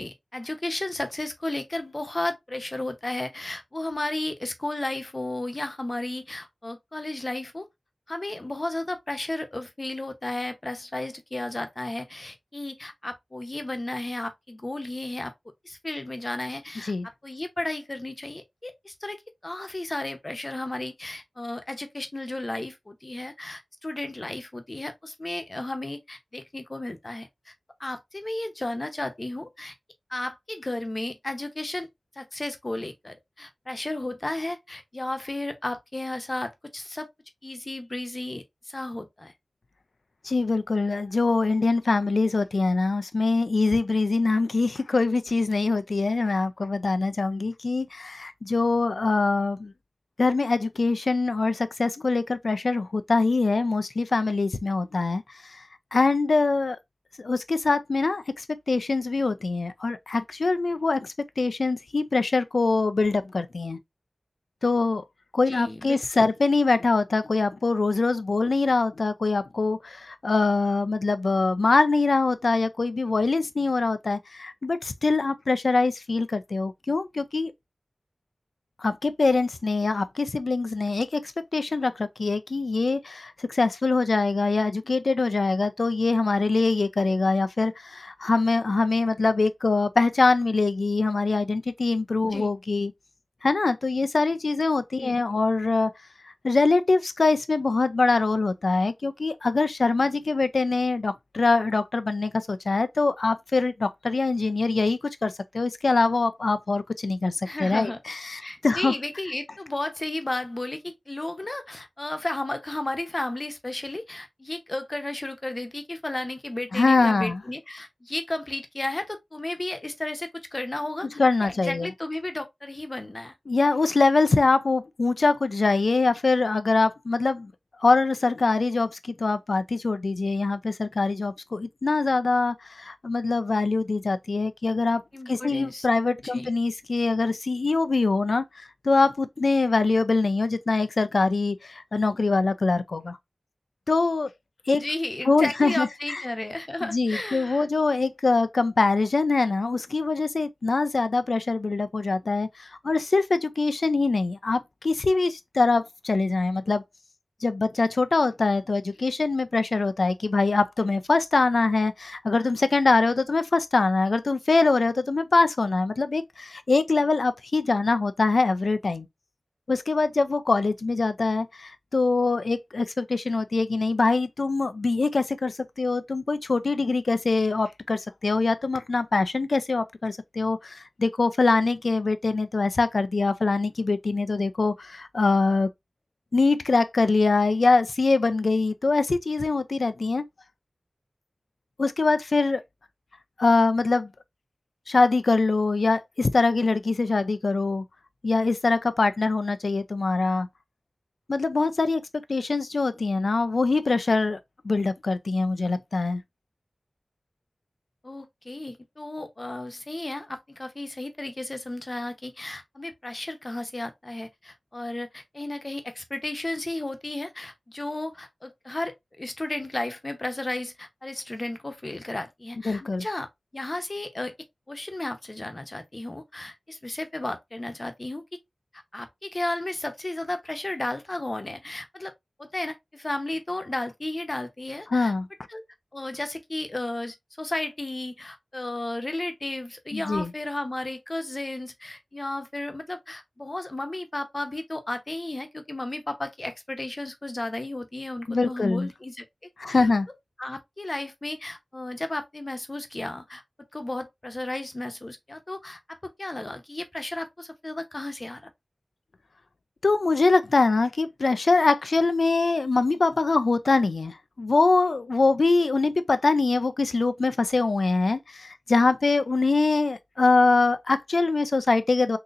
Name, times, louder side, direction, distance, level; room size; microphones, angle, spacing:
voice 1, 0.0-7.6 8.1-15.3 15.6-16.9 17.2-27.5 27.8-29.7 30.1-31.9 32.2-37.1 37.4-39.3 65.5-66.3 92.3-92.5 95.0-95.2 107.4-108.0 108.4-123.3 135.1-135.9 136.3-136.5 144.8-147.7 208.0-223.3 223.5-224.3 224.7-228.2 228.7-232.1 232.4-235.1 235.5-235.6 235.9-249.3 249.7-249.9 250.4-253.4 253.7-258.5, left 2 dB, 50° left, 0.8 m, -33 dB
voice 2, 40.2-49.7 50.2-55.6 55.9-56.8 57.2-63.8 64.6-65.0 65.3-77.5 78.8-92.9 93.4-95.9 96.4-108.9 116.7-117.4 121.2-121.9 123.5-127.5 127.8-143.2 143.9-144.3 144.7-144.8 145.3-146.2 146.8-156.8 157.4-169.1 169.7-185.7 186.3-190.2 191.8-192.6 193.4-194.1 194.9-197.8 198.2-200.5 201.3-202.0 202.3-204.4 204.6-206.2 222.6-223.1 234.9-235.3 239.9-240.3 248.3-248.9 249.6-250.1 259.8-272.2, left 3 dB, 85° left, 0.3 m, -23 dB
4.0 x 2.8 x 2.4 m
wide cardioid pair, 40°, 0 cm